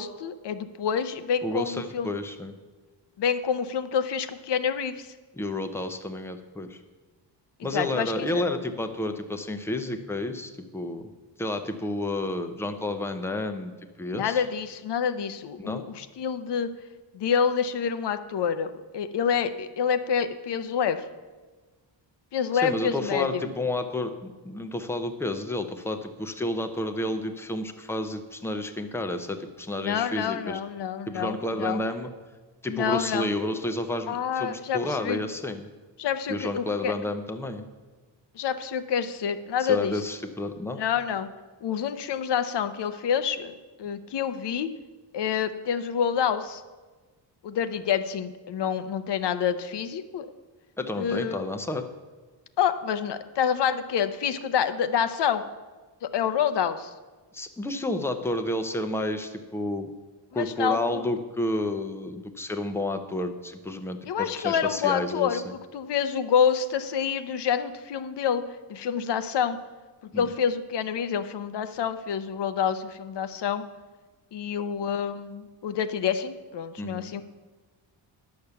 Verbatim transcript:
é depois, bem o como Ghost o é filme, depois, sim. Bem como o filme que ele fez com o Keanu Reeves. E o Roadhouse também é depois. Mas Exato, ele, era, ele era tipo ator tipo assim físico, é isso? Tipo, sei lá, tipo uh, Jean-Claude Van Damme, tipo esse? Nada disso, nada disso. Não? O, o estilo de, dele, deixa ver um ator, ele é, ele é pe, peso leve. Peso leve, Sim, mas eu estou a falar tipo um ator, não estou a falar do peso dele, estou a falar tipo o estilo de ator dele, tipo de filmes que faz e de personagens que encara, essa é tipo personagens não, físicas. Não, não, não, tipo Jean-Claude Van Damme, tipo o Bruce Lee, o Bruce Lee só faz ah, filmes de porrada e assim. Já e o Jean-Claude Van Damme também. Já percebi o que queres dizer, nada Será disso. Tipo de... não? não, não. Os únicos filmes de ação que ele fez, que eu vi, é, temos o Roadhouse. O Dirty Dancing não, não tem nada de físico. Então não uh... tem, está a dançar. Oh, mas não, estás a falar de quê? De físico da, da, da ação? É o Roadhouse. Do estilo de ator dele ser mais, tipo, corporal do que, do que ser um bom ator, simplesmente. Eu acho que ele era um bom ator, assim. Porque tu vês o Ghost a sair do género de filme dele, de filmes de ação. Porque hum. ele fez o Keanu Reeves, é um filme de ação, fez o Roadhouse, um filme de ação, e o, um, o Dirty Dancing, pronto, hum. mesmo assim.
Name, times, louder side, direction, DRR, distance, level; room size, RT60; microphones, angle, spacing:
voice 1, 0.0-2.1 3.2-5.1 7.6-8.4 14.1-16.7 17.1-21.0 22.3-23.5 29.8-31.8 32.7-33.3 34.1-35.2 36.0-36.9 38.4-39.9 40.7-41.3 41.6-43.5 43.8-44.7 45.1-46.6 47.4-50.3 51.0-51.4 52.6-55.4 56.0-56.9 60.3-61.0 64.1-65.4 65.7-68.4 68.7-69.6 70.2-73.6 74.3-77.2, left 7 dB, 65° left, 11 dB, 0.8 m, -27 dB
voice 2, 1.4-2.5 5.4-6.8 7.6-11.1 11.4-13.7 14.0-14.5 15.6-15.8 22.5-30.6 31.1-32.1 32.6-35.7 36.3-37.7 39.6-40.8 50.8-51.8 57.3-59.9 60.3-65.5 70.1-70.3 76.8-77.1, left 1 dB, 5° left, 6 dB, 0.8 m, -30 dB
10.5 x 6.7 x 6.9 m, 1.3 s
cardioid pair, 120°, 45 cm